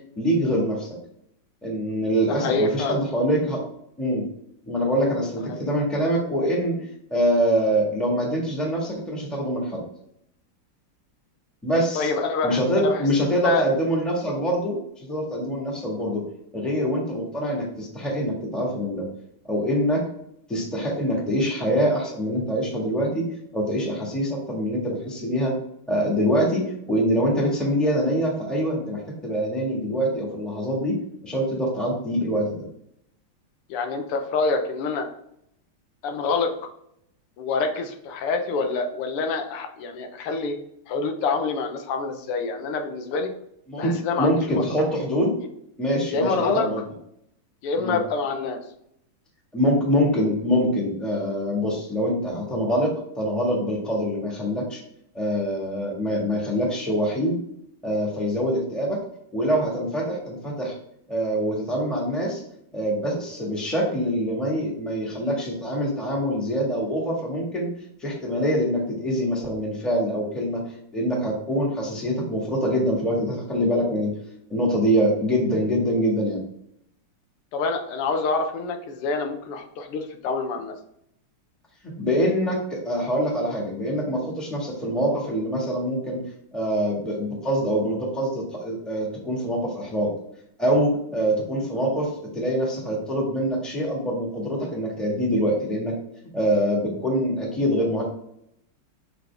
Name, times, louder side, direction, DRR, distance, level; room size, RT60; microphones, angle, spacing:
voice 1, 0.2-0.9 1.6-3.6 4.0-4.3 4.6-9.8 11.6-12.1 12.4-16.2 16.5-19.0 19.4-20.0 20.5-25.5 25.9-31.0 31.2-32.6 43.7-43.9 44.2-45.3 45.8-46.8 47.8-48.0 49.5-54.8 55.1-57.4 57.8-59.0 59.3-60.7 61.1-62.4 62.7-67.7 68.0-70.6 70.9-74.1 74.5-76.4 82.0-86.2 86.5-90.1 90.6-95.9 96.3-98.0, equal, ahead, -2 dB, 1.2 m, -24 dB
voice 2, 2.3-3.0 5.5-5.7 12.0-13.7 33.7-35.1 36.0-36.5 37.4-40.6 40.9-43.3 43.8-44.6 46.1-46.8 47.6-48.6 77.5-80.7, left 4 dB, 90° left, 5 dB, 1.8 m, -26 dB
6.0 x 5.2 x 3.4 m, 0.74 s
omnidirectional pair, 2.4 m